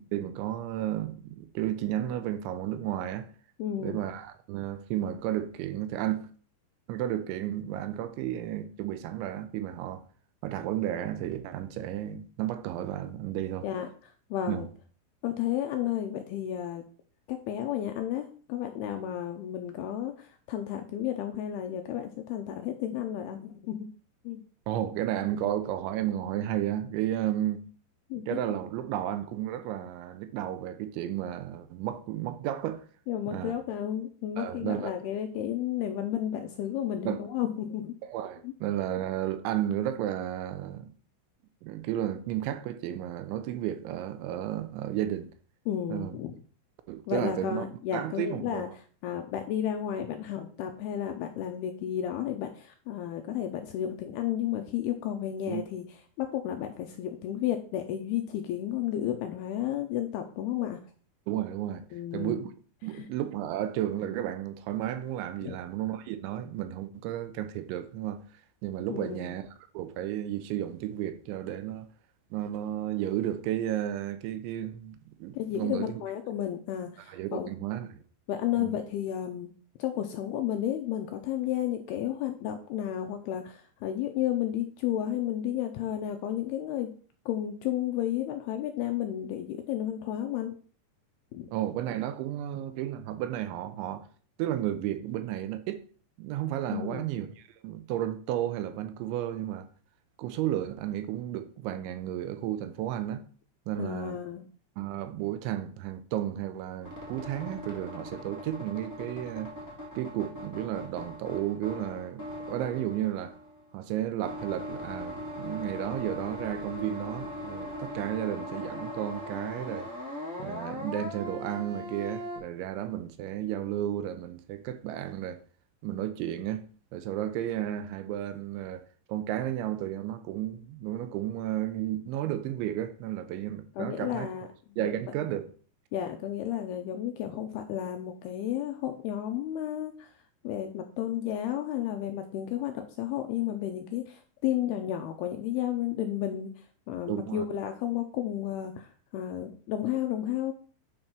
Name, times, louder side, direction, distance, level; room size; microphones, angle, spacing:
voice 1, 0.1-3.3 3.8-6.3 6.9-10.0 10.4-13.7 14.5-14.7 24.7-27.7 28.1-32.8 33.3-33.6 34.4-34.9 37.1-37.2 38.0-40.9 41.6-45.3 45.9-46.2 46.9-47.6 47.9-48.7 49.1-49.2 55.5-55.6 61.3-61.8 62.1-62.5 62.8-68.2 68.6-69.4 69.7-71.9 72.3-76.0 77.1-78.0 78.6-78.8 91.5-94.1 94.4-95.8 96.2-99.7 100.2-103.3 103.7-104.2 104.8-109.5 110.0-113.3 113.7-119.9 120.4-125.4 125.8-126.6 126.9-128.8 129.1-134.3 134.8-135.5 147.1-147.5, right 12 dB, 85° right, 3.2 m, -33 dB
voice 2, 3.6-4.0 13.6-13.9 14.3-14.7 15.2-16.8 17.3-23.9 24.2-24.4 28.1-28.4 33.1-37.9 38.4-38.5 45.7-46.3 47.1-48.7 49.0-55.8 56.2-60.8 61.9-62.5 62.9-63.1 65.5-65.6 68.9-69.3 75.3-77.5 78.3-79.5 79.8-86.9 87.3-90.5 91.3-91.5 96.7-97.1 103.8-104.5 133.8-134.5 134.8-135.0 135.9-140.1 140.4-146.5 146.9-150.5, left 11 dB, 85° left, 2.4 m, -32 dB
sound 1, 106.8-113.7 114.2-122.4, left 1 dB, 10° right, 1.2 m, -39 dB
9.6 x 4.3 x 6.0 m
omnidirectional pair, 5.2 m